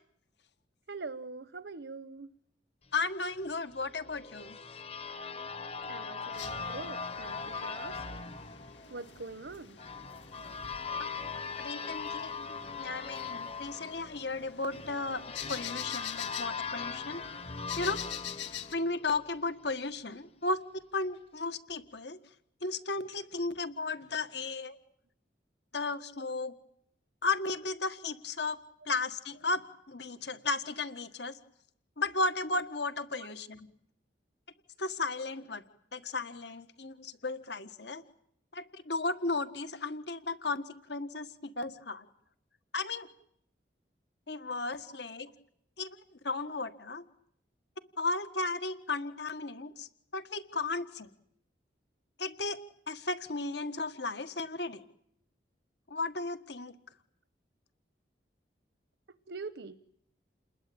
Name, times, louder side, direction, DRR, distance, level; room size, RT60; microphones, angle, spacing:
voice 1, 0.9-2.3 5.8-8.2 8.9-9.8 16.8-16.9 26.1-26.3 33.1-33.3 44.9-45.0 59.3-59.8, right 3 dB, 75° right, 13 dB, 1.0 m, -44 dB
voice 2, 2.9-4.6 11.6-15.2 15.5-17.2 17.8-18.0 18.7-22.2 22.6-24.8 25.7-26.5 27.2-28.6 28.9-31.3 32.0-33.7 34.8-35.6 35.9-38.0 38.5-42.1 42.7-43.1 44.3-45.3 45.8-45.9 46.2-47.0 48.0-49.9 50.1-51.1 52.2-52.6 52.9-54.8 55.9-56.8, left 3 dB, 75° left, 11 dB, 1.8 m, -34 dB
sound 1, 3.7-19.4, left 5 dB, 35° left, 1.1 m, -40 dB
sound 2, 6.3-18.7, left 10 dB, 90° left, 2.1 m, -46 dB
29.0 x 21.0 x 8.8 m, 0.71 s
head